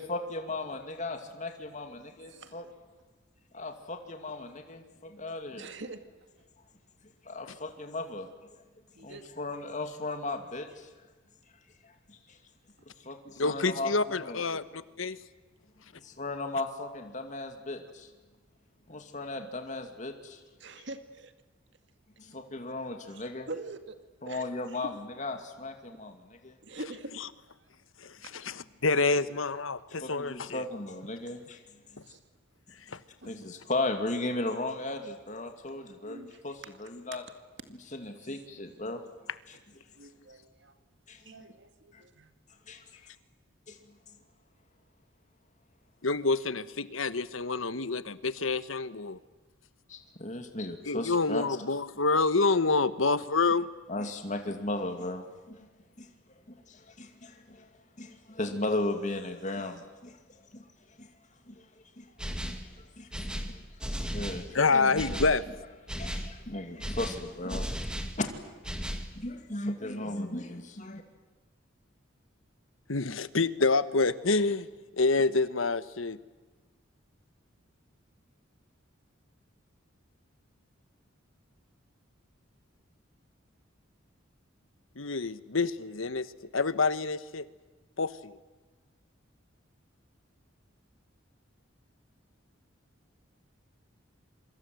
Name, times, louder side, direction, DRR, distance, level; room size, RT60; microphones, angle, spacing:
voice 1, 0.0-2.6 3.5-5.6 7.3-8.3 9.0-10.9 12.1-12.2 13.1-14.4 16.0-18.1 18.9-20.4 22.2-23.5 24.2-24.9 25.2-26.2 26.4-26.5 29.9-31.6 33.2-37.2 37.9-39.0 39.5-39.6 41.1-41.2 41.9-42.0 42.7-42.8 43.7-43.8 49.9-51.4 53.9-55.7 56.0-56.1 56.7-57.7 58.0-60.2 60.5-60.6 61.0-61.1 61.5-61.6 62.0-62.1 62.5-62.6 63.0-63.1 63.5-63.6 64.0-65.2 66.0-67.7 68.2-68.3 69.2-71.0, left 2 dB, 40° left, 5 dB, 2.6 m, -36 dB
voice 2, 2.2-2.7 5.6-6.0 8.9-9.3 13.0-13.1 20.6-21.3 23.0-24.0 24.3-24.9 26.6-27.1 28.0-28.3 29.1-29.3 32.0-32.2 33.2-33.4 34.8-35.0 35.7-36.7 38.3-38.4 39.5-39.6 40.0-40.8 41.2-42.3, right 2 dB, 60° right, 8 dB, 2.2 m, -45 dB
voice 3, 13.4-15.2 28.0-28.1 28.4-28.5 28.8-30.6 32.9-33.0 46.0-49.2 50.9-53.7 64.5-65.4 72.9-74.7 75.0-76.2 85.0-86.3 86.5-87.4 88.0-88.4, left 3 dB, 85° left, 14 dB, 1.2 m, -27 dB
sound 1, 62.2-62.7 63.1-64.5 65.0-65.4 65.9-66.3 66.8-68.2 68.6-69.1, equal, 5° right, 2.5 m, -35 dB
27.0 x 25.0 x 7.9 m, 1.3 s
head